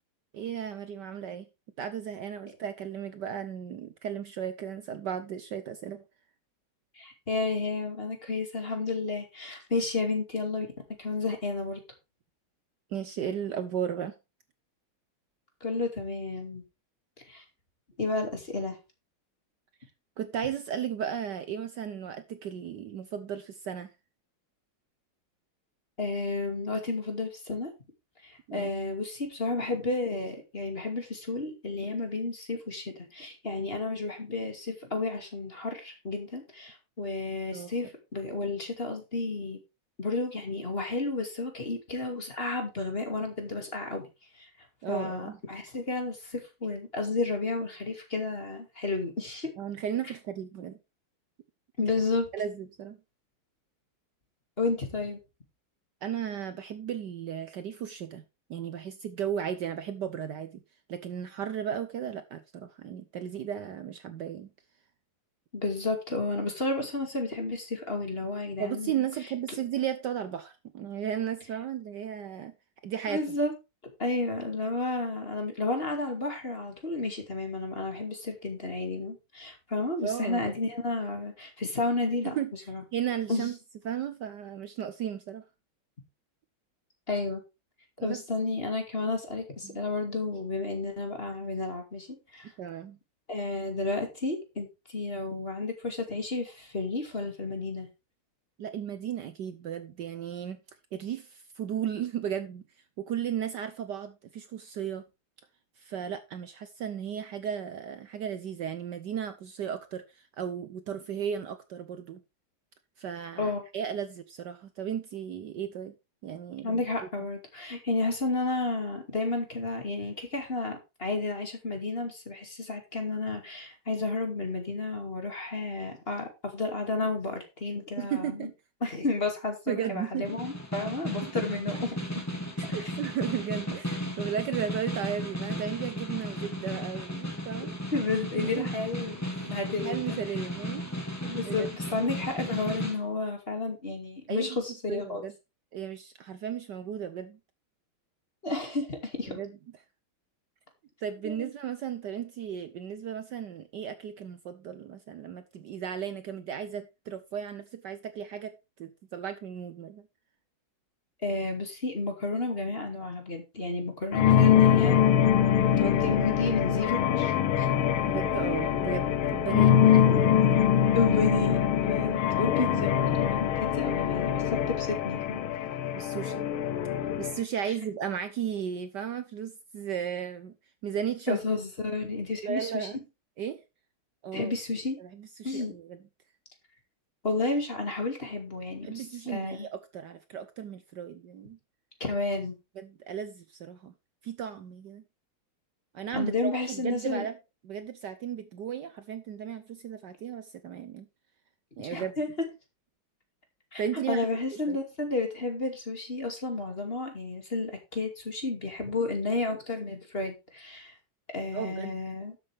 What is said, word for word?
ايه يا مريم عاملة ايه؟ كنت قاعدة زهقانة قلت اكلمك بقى نتكلم شوية كده نسأل بعض شوية أسئلة. يا ريهام انا كويسه الحمد لله. ماشي يا بنتي، يلا بينا، انا كمان زهقانه برضو. ماشي، ايه الأخبار بقى؟ كله تمام. ايه بقى الاسئله؟ كنت عايزة أسألك بقى ايه مثلا وقتك المفضل في السنة؟ آم، وقتي المفضل في السنه. مم. آه، بصي بصراحه بحب، يعني بحب الفصول اللي هي ما بين الصيف والشتاء. يعني انا مش بحب الصيف قوي عشان حر جدا، اه. والصيف ب- والشتاء قصدي. برضو يعني هو حلو بس هو كئيب كده وسقعة بغباء، وانا بجد بسقع قوي. اه. فبحس كده الصيف وال- قصدي الربيع والخريف كده حلوين. اه، خلينا في الخريف بجد. الخريف بالظبط. ألذ بصراحة. وانتي طيب؟ أنا بحب الخريف والشتاء، يعني بحس الجو عادي، أنا بحب أبرد عادي، لكن حر بقى وكده لأ بصراحة، يعني التلزيق ده مش حباه يعني. بالظبط. اه انا بستغرب اصلا الناس اللي بتحب الصيف قوي، اللي هو يا وبصي جدعان. الناس اللي بتحب الصيف دي اللي هي بتقعد على البحر، يعني هي الناس فاهمة اللي هي دي حياتهم. بالظبط. ايوه، اللي هو انا لو انا قاعده على البحر على طول ماشي تمام، انا انا بحب الصيف جدا عادي. فاهمه؟ بس احنا اه. قاعدين هنا في الساونا دي، لا بصراحه. هنا الشمس فاهمة فمش ناقصين بصراحة. ايوه. طب بس. استني انا كمان اسالك اسئله برضو بما اننا بقى بنلعب، ماشي؟ تمام. آه دلوقتي انتي لو عندك فرصه تعيشي في الريف ولا في المدينه؟ لا المدينة أكيد بجد يعني. الريف فضول بجد، وكل الناس عارفة بعض مفيش خصوصية. فلا مش حاسة ان هي حاجة حاجة لذيذة، يعني المدينة خصوصية أكتر أو ترفيهيا أكتر برضو. اه فحقيقة ألذ بصراحة. طب انتي ايه طيب يعني؟ عندك حق برضه. يعني حاسه ان انا دايما كده، يعني كده كده احنا عادي، انا عايشه في مدينه بس بحس ساعات كده ان انا عايزه اهرب من المدينه واروح، آه، افضل قاعده انا وبقرتين كده. بصحى الصبح بجد. بحلبهم، فاهمه؟ بفطر منهم. بجد. وفي الاخر هتقعدي تعيطي بقى تعملي فيها جبنه وزبده بقى و- فاهمة؟ بس دي الحياه الحياه الهاديه بتاعتي. المثاليه فاهمة؟ بالظبط. بجد. بس عندك حق في حوار ان هو فعلا يعني اي مفيش مفيش خصوصيه خصوصيه بجد. خالص. هي مش حرفيا مش موجوده بجد. ايوه. بجد. طيب بالنسبه مثلا، طب انتي بالنسبه مثلا ايه اكلك المفضل مثلا لما بتبقي زعلانه كده متضايقة، عايزه ترفهي عن نفسك فعايزه تاكلي حاجه ت- تطلعك من المود مثلا؟ آه بصي، المكرونه بجميع انواعها بجد، يعني المكرونه كفايه ان هي تودي مودي من زيرو لمية. بجد اه بجد البانيه اه. البانيه بجد، والبيتزا برضه بحب البيتزا قوي، يعني بحسها بتبسطني. والسوشي. السوشي عايز يبقى معاكي فاهمه فلوس، آه، ميزانيه شهر. بتهزري؟ انتي لا بتحبي يلا. السوشي؟ ايه. بتحبي اه. السوشي؟ انا بحب السوشي قوي بجد. والله مش ع- انا حاولت احبه يعني بحب بس السوشي الني آه اكتر على فكره، اكتر من الفرايد يعني. كمان. بجد ألذ بصراحه، في طعم كده. اي نعم انا دايما بتروحي بحس الناس بجد ال... بعدها بجد بساعتين بتجوعي حرفيا، بتندمي على الفلوس اللي دفعتيها، بس تمام يعني. يعني بجد. فانت ليه ما انا بحس حسيتيش طيب؟ الناس اللي بتحب السوشي اصلا معظمها، يعني الناس اللي اكلت سوشي بيحبوا الني اكتر من الفرايد. اه بجد. آه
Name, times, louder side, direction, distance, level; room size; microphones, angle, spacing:
voice 1, 0.3-1.5 1.8-6.1 12.9-14.1 20.2-23.9 28.5-28.7 37.5-37.7 44.8-45.4 49.6-50.8 52.3-53.0 56.0-58.2 58.5-60.6 60.9-64.5 68.6-72.5 72.8-73.2 80.0-80.5 82.2-82.5 82.9-83.6 83.8-85.4 88.0-88.2 89.6-89.8 92.6-93.0 98.6-100.6 100.9-102.6 103.0-105.0 105.8-112.2 113.0-115.9 116.2-117.1 128.0-128.5 129.7-130.4 131.2-131.4 132.6-137.7 138.4-138.7 139.3-139.5 139.8-140.8 141.4-141.7 142.0-142.1 144.3-144.6 144.9-145.3 145.7-147.4 149.3-149.5 151.0-160.0 168.0-170.5 175.9-176.4 177.2-180.5 180.8-181.4 182.4-183.0 183.4-183.6 184.2-184.5 185.0-186.0 188.8-191.6 192.8-193.9 194.2-195.0 195.9-197.4 197.6-201.1 201.8-202.1 203.8-204.8 211.5-212.0, right 9 dB, 65° right, 1.3 m, -35 dB
voice 2, 7.0-10.7 11.0-11.8 15.6-16.6 17.3-17.4 18.0-18.8 26.0-27.7 28.2-39.6 40.0-44.1 44.3-44.5 44.9-49.5 51.8-52.3 54.6-55.2 65.5-68.9 73.1-73.5 74.0-82.4 82.7-82.8 83.3-83.5 87.1-87.4 88.0-92.1 92.3-92.5 93.3-97.9 113.4-113.6 116.6-128.5 128.8-131.9 132.8-132.9 137.9-140.2 141.2-145.2 148.4-149.4 151.2-151.5 161.2-165.0 165.8-167.7 170.9-175.4 181.3-182.9 184.3-185.0 185.4-185.7 187.2-189.7 192.0-192.6 196.1-197.3 201.9-202.3 203.7-203.8 204.1-210.9 211.3-212.4, left 3 dB, 30° left, 2.4 m, -31 dB
Snare drum, 130.2-143.0, equal, 10° left, 2.3 m, -35 dB
sound 1, 164.1-177.4, left 9 dB, 80° left, 1.7 m, -24 dB
12.5 x 7.7 x 3.4 m
omnidirectional pair, 2.3 m